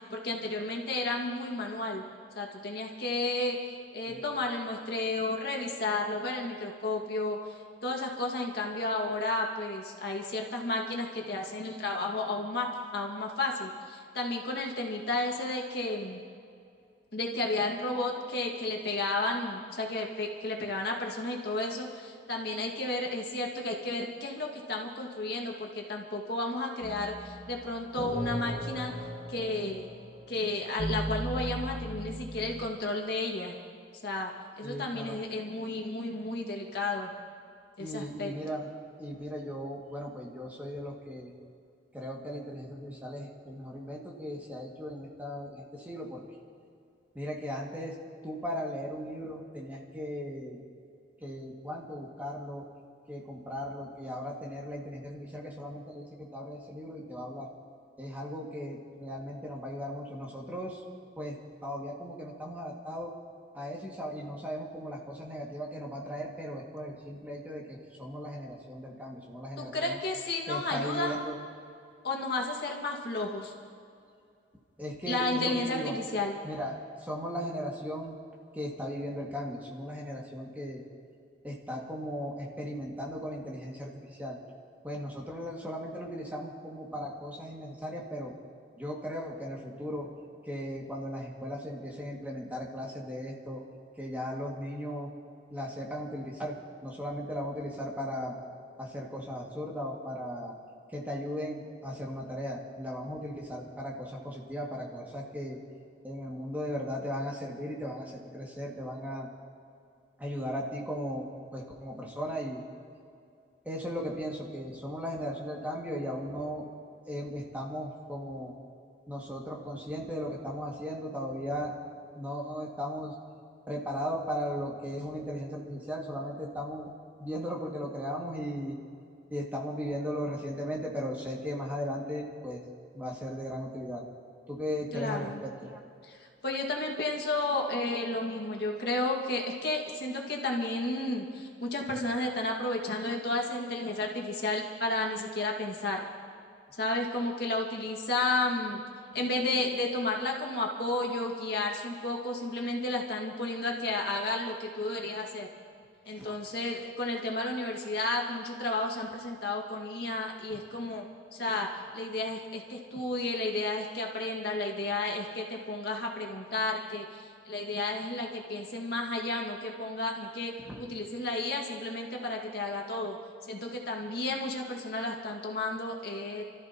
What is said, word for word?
porque anteriormente era muy manual. O sea, tú tenías que eh, tomar el muestreo, revisarlo, ver el microscopio, todas esas cosas. En cambio, ahora pues hay ciertas máquinas que te hacen el trabajo aún más, aún más fácil. También con el temita ese de que de que habían robots que, que le pegaban, o sea, que, pe- que le pegaban a personas y todo eso, también hay que ver, es cierto que hay que ver qué es lo que estamos construyendo, porque tampoco vamos a crear de pronto una máquina que, que a la cual no vayamos a tener ni siquiera el control de ella. O sea, eso Sí, también claro. es, es muy, muy, muy delicado, ese Y, y aspecto. mira, y mira, yo, bueno, pues yo soy de los que creo que la inteligencia artificial es el mejor invento que se ha hecho en esta, en este siglo, porque mira que antes tú para leer un libro tenías que, que cuánto buscarlo, que comprarlo, que ahora tener la inteligencia artificial que solamente le dice que te abre ese libro y te va a hablar. Es algo que realmente nos va a ayudar mucho. Nosotros, pues todavía como que no estamos adaptados a eso y, sab- y no sabemos como las cosas negativas que nos va a traer, pero es por el simple hecho de que somos la generación del cambio, somos la ¿Tú crees generación que sí que nos está ayuda viviendo. o nos hace ser más flojos Es la que es lo que te inteligencia digo, artificial? mira, somos la generación que está viviendo el cambio, somos la generación que está como experimentando con la inteligencia artificial. Pues nosotros la- solamente lo utilizamos como para cosas innecesarias, pero yo creo que en el futuro, que cuando en las escuelas se empiecen a implementar clases de esto, que ya los niños la sepan utilizar, no solamente la van a utilizar para hacer cosas absurdas o para que te ayuden a hacer una tarea, la vamos a utilizar para cosas positivas, para cosas que en el mundo de verdad te van a servir y te van a hacer crecer, te van a ayudar a ti como, pues, como persona y eso es lo que pienso, que somos la generación del cambio y aún no eh, estamos como nosotros conscientes de lo que estamos haciendo, todavía no estamos preparados para lo que es una inteligencia artificial, solamente estamos viéndolo porque lo creamos y, y estamos viviéndolo recientemente, pero sé que más adelante pues va a ser de gran utilidad. ¿Tú qué crees al Claro. respecto? Pues yo también pienso eh, lo mismo. Yo creo que es que siento que también muchas personas se están aprovechando de toda esa inteligencia artificial para ni siquiera pensar, ¿sabes? Como que la utilizan, en vez de, de tomarla como apoyo, guiarse un poco, simplemente la están poniendo a que haga lo que tú deberías hacer. Entonces, con el tema de la universidad, muchos trabajos se han presentado con I A y es como, o sea, la idea es, es que estudie, la idea es que aprendas, la idea es que te pongas a preguntar, que la idea es la que pienses más allá, no que ponga, no que utilices la I A simplemente para que te haga todo. Siento que también muchas personas la están tomando eh,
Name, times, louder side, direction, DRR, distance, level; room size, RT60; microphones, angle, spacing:
voice 1, 0.1-2.0 2.4-16.2 17.1-28.9 29.3-29.8 30.3-33.6 34.0-37.2 37.8-38.3 69.6-71.1 72.0-73.5 75.0-76.4 134.9-135.4 136.1-136.2 136.4-146.0 146.7-148.8 149.1-155.5 156.1-161.7 161.9-173.2 173.5-176.4, left 2 dB, 65° left, 0 dB, 2.0 m, -32 dB
sound 1, 26.8-32.7, equal, 40° right, 1.8 m, -37 dB
voice 2, 34.6-35.2 37.8-38.7 39.0-41.3 41.9-46.2 47.2-47.9 48.2-50.6 51.2-52.6 53.1-57.5 58.0-60.8 61.2-61.3 61.6-63.1 63.5-70.0 70.5-71.4 74.8-75.9 76.4-76.7 77.1-78.2 78.6-80.8 81.4-83.9 84.2-84.4 84.8-88.3 88.8-90.1 90.5-93.6 94.0-95.1 95.5-96.5 96.8-98.3 98.8-100.5 100.9-105.6 106.0-109.3 110.2-111.2 111.5-112.6 113.7-116.6 117.1-118.5 119.1-121.7 122.2-123.1 123.7-126.8 127.2-128.7 129.3-132.6 132.9-134.0 134.5-135.8 156.2-156.3, equal, 10° right, -3 dB, 2.1 m, -37 dB
29.5 x 14.0 x 3.0 m, 2.4 s
head